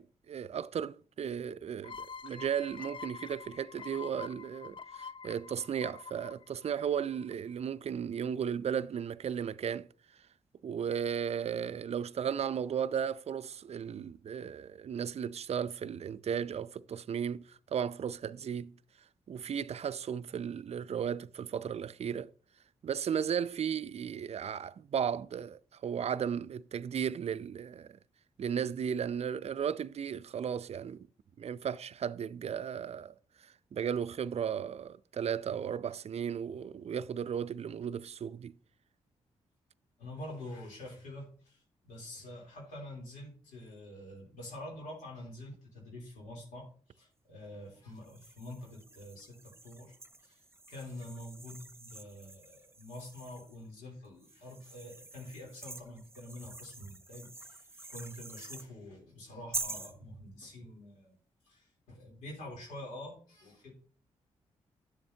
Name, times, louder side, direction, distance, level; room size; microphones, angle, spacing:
voice 1, 0.0-9.9 10.6-18.7 19.3-22.3 22.8-28.0 28.4-31.1 31.4-33.1 33.7-38.5, right 8 dB, 55° right, 0.4 m, -35 dB
sound 1, 1.8-7.3, left 6 dB, 40° left, 0.4 m, -47 dB
voice 2, 40.0-49.9 50.2-61.1 61.4-63.7, left 1 dB, 90° left, 3.3 m, -47 dB
sound 2, 48.0-53.6 54.2-58.7 59.5-60.0, right 3 dB, 20° right, 0.8 m, -46 dB
10.5 x 7.4 x 2.7 m
supercardioid pair, 45°, 13 cm